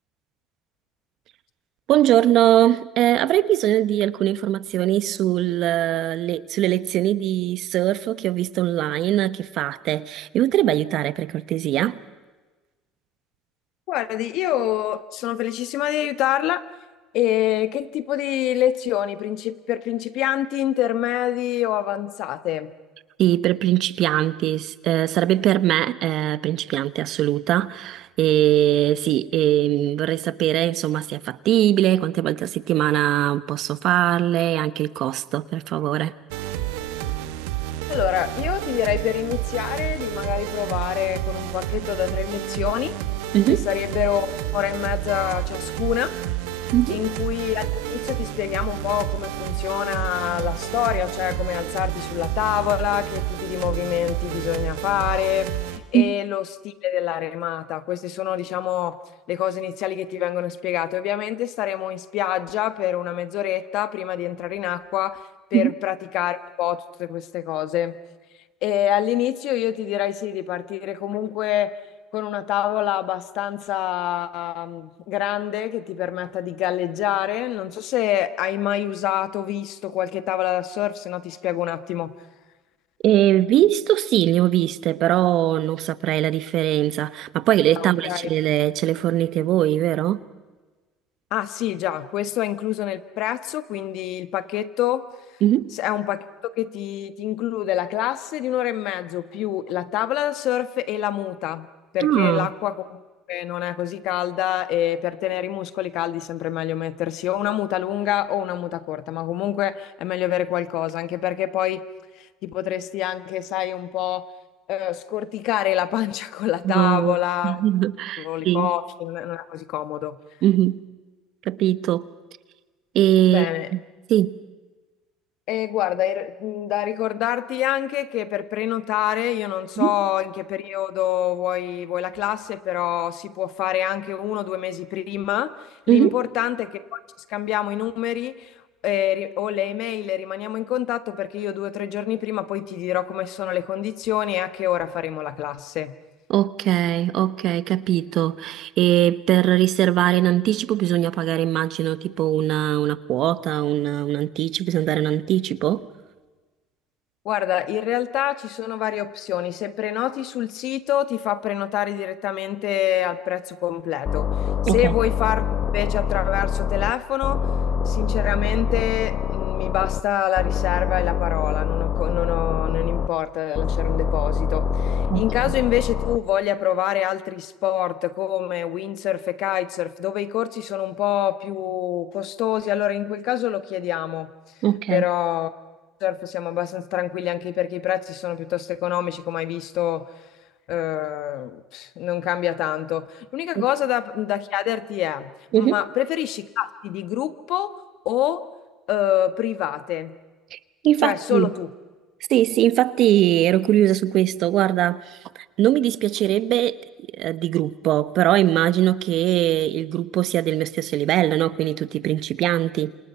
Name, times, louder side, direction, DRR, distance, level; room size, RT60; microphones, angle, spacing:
voice 1, 1.9-12.0 23.2-36.1 43.3-43.7 46.7-47.0 55.9-56.1 65.5-65.7 83.0-90.2 95.4-95.7 102.0-102.5 116.6-117.2 117.4-118.7 120.4-120.8 121.4-122.1 122.9-123.5 123.7-123.8 124.1-124.4 129.8-129.9 135.9-136.2 146.3-155.9 164.7-164.9 175.1-175.3 184.6-185.1 193.6-193.7 195.5-195.8 200.5-200.6 200.8-201.5 202.3-205.2 205.6-206.8 207.2-212.9, right 13 dB, 65° right, 16 dB, 1.0 m, -21 dB
voice 2, 13.9-16.6 17.1-22.7 37.9-43.0 43.6-46.1 46.9-59.0 59.3-65.2 65.5-68.0 68.6-71.7 72.1-82.1 87.8-88.3 91.3-95.0 95.7-96.3 96.6-101.7 101.9-103.0 103.3-111.8 112.2-114.2 114.7-117.6 118.2-120.2 123.3-123.7 125.5-135.5 135.9-137.0 137.3-138.5 138.8-145.9 157.2-164.3 164.6-165.4 165.7-167.4 167.9-184.3 184.9-185.5 186.0-190.0 190.7-197.7 198.0-198.4 198.9-200.1 201.0-201.7, left 13 dB, 70° left, 13 dB, 1.3 m, -26 dB
sound 1, 36.3-55.8, right 13 dB, 90° right, 1.7 m, -29 dB
sound 2, 164.1-166.9 167.2-170.0 170.4-173.1 173.6-176.2, left 7 dB, 45° left, 0.9 m, -24 dB
28.0 x 27.5 x 5.7 m, 1.3 s
supercardioid pair, 95°, 0 cm